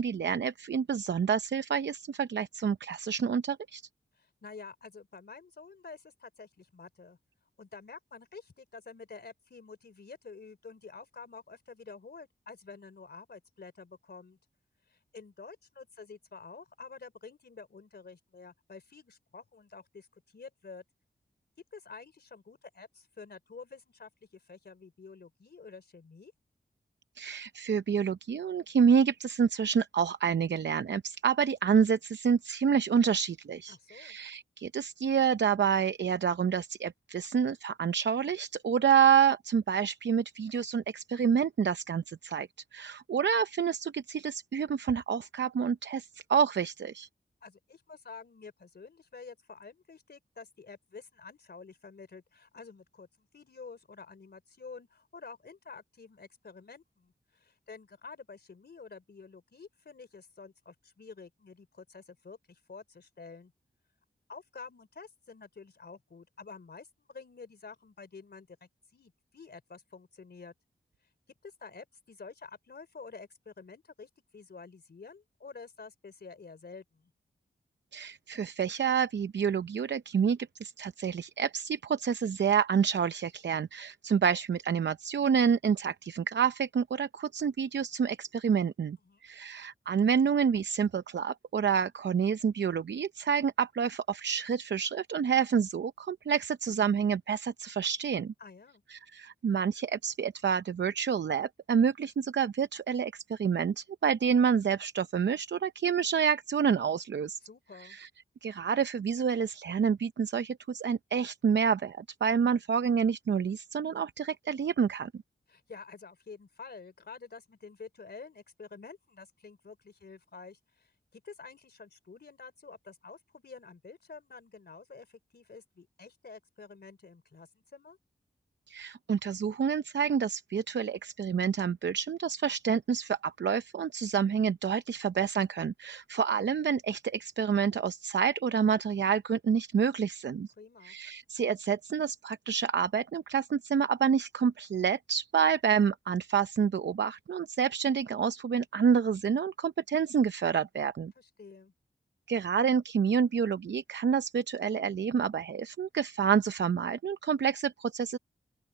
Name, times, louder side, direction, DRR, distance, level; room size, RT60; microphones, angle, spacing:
voice 1, 0.0-3.8 27.2-47.1 77.9-89.0 89.2-98.3 98.9-107.4 107.8-108.1 108.4-115.1 128.7-140.5 140.8-151.1 152.3-158.2, right 7 dB, 80° right, 0.6 m, -28 dB
voice 2, 4.2-7.2 7.6-14.4 14.9-20.8 21.7-26.3 33.7-34.2 47.4-63.5 64.3-70.5 71.4-77.1 89.0-89.2 98.4-98.8 107.4-108.0 115.5-128.0 140.5-141.0 151.2-151.7, left 4 dB, 65° left, 3.9 m, -49 dB
open air
wide cardioid pair, 80°, 18 cm